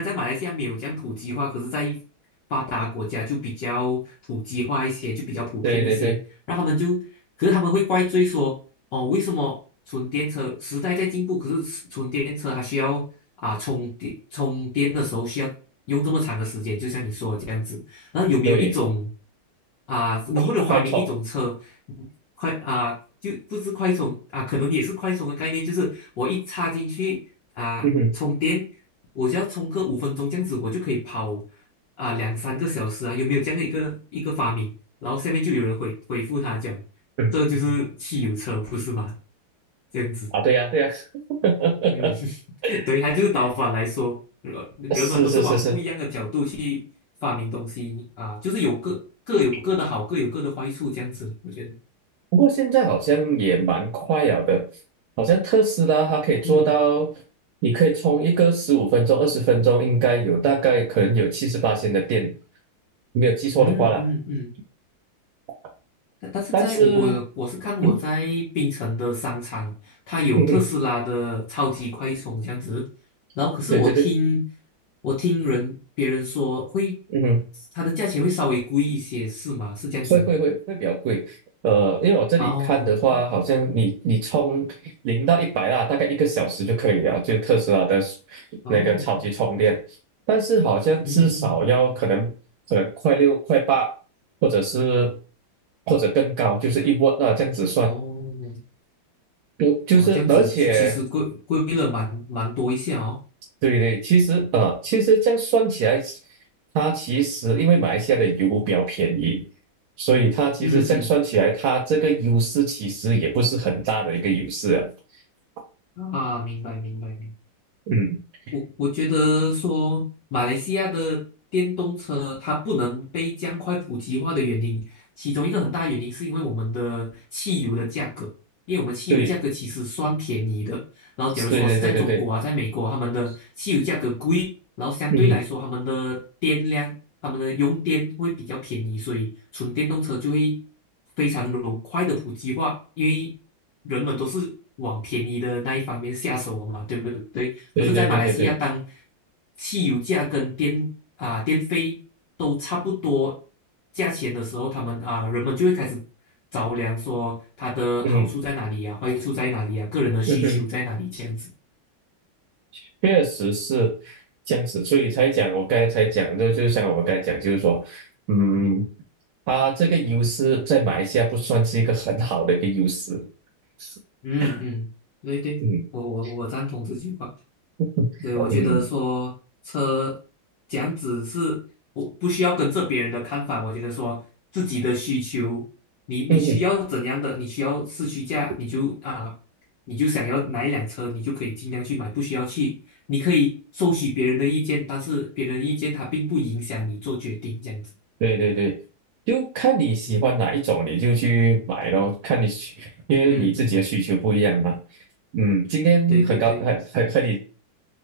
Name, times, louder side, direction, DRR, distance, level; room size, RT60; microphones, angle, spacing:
voice 1, 0.0-2.0 2.5-6.1 6.5-7.0 7.4-8.5 8.9-9.6 9.9-13.0 13.4-15.5 15.9-19.1 19.9-22.1 22.4-23.0 23.2-27.2 27.6-27.8 28.1-28.6 29.1-31.4 32.0-34.7 35.0-36.8 37.3-39.1 39.9-40.3 41.9-42.3 42.7-44.2 44.4-46.9 47.2-49.0 49.3-51.7 56.4-56.6 63.6-64.5 66.2-72.9 73.4-74.4 75.0-76.9 77.7-80.2 82.4-83.2 88.6-89.2 91.0-91.7 97.8-98.6 99.9-103.2 110.6-111.0 116.0-117.3 118.5-120.0 120.3-121.2 121.5-128.3 128.7-134.5 134.8-136.9 137.2-140.6 141.2-143.3 143.8-144.5 144.8-148.8 149.6-150.9 151.2-152.0 152.4-153.3 153.9-156.0 156.5-161.5 174.2-174.9 175.2-175.6 175.9-177.3 178.2-179.3 179.6-180.1 180.7-181.6 182.0-184.2 184.5-185.6 186.1-189.3 189.9-192.7 193.1-197.8 200.1-200.2 203.3-203.7 206.1-206.6, left 3 dB, 65° left, -3 dB, 1.3 m, -26 dB
voice 2, 5.6-6.2 18.5-18.7 20.4-21.1 27.8-28.1 37.2-37.3 40.3-41.0 41.3-42.2 42.6-42.9 44.9-45.8 52.3-54.6 55.2-57.1 57.6-62.3 63.1-64.0 66.5-67.2 67.8-68.0 70.4-70.6 73.7-74.0 77.1-77.4 80.1-81.4 81.6-84.7 85.0-88.4 88.7-89.8 90.3-92.3 92.7-93.9 94.4-95.1 95.9-97.9 99.6-101.0 103.6-106.2 106.7-109.4 110.0-114.9 117.9-118.2 129.1-129.3 131.4-132.2 135.1-135.4 147.8-148.5 158.0-158.3 160.3-160.6 162.7-164.2 164.5-168.9 169.5-173.3 173.8-173.9 174.4-174.5 175.6-175.8 177.8-178.1 178.4-178.8 186.3-186.6 198.2-198.7 199.3-204.8 205.3-207.4, right 5 dB, 80° right, 1 dB, 1.4 m, -21 dB
3.2 x 2.4 x 3.0 m, 0.35 s
omnidirectional pair, 2.3 m